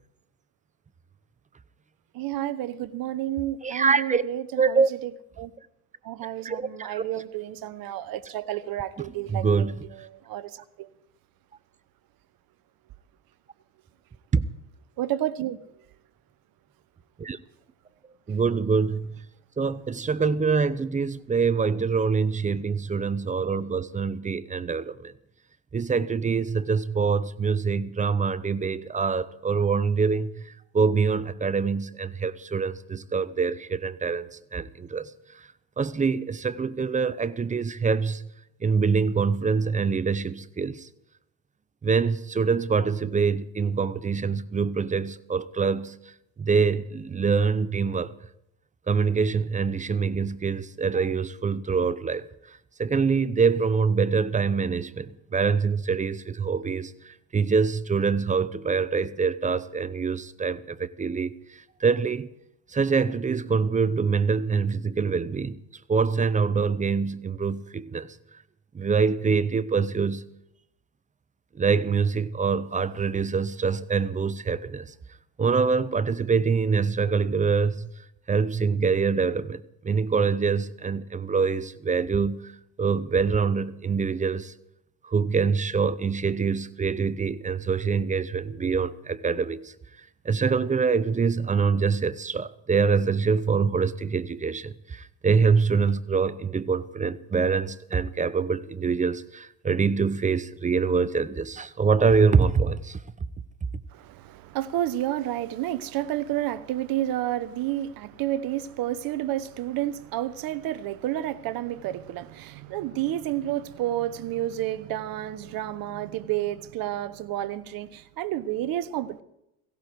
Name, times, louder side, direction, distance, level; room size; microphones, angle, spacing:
voice 1, 2.1-4.8 5.4-5.5 6.0-9.7 10.0-10.9 15.0-15.6 103.9-119.2, right 13 dB, 50° right, 1.1 m, -30 dB
voice 2, 3.6-4.2 4.5-4.9 6.4-7.0 9.3-9.8 14.3-14.4 17.2-17.4 18.3-19.1 19.6-25.1 25.7-30.3 30.7-35.1 35.8-38.3 38.6-40.9 41.8-46.0 46.4-48.1 48.9-52.3 52.8-61.3 61.8-62.3 62.7-65.6 65.9-68.1 68.7-70.3 71.6-74.9 75.4-77.9 78.3-82.5 82.8-84.5 85.0-89.7 90.2-103.0, right 5 dB, 15° right, 0.7 m, -25 dB
17.0 x 16.5 x 4.7 m
supercardioid pair, 90°, 44 cm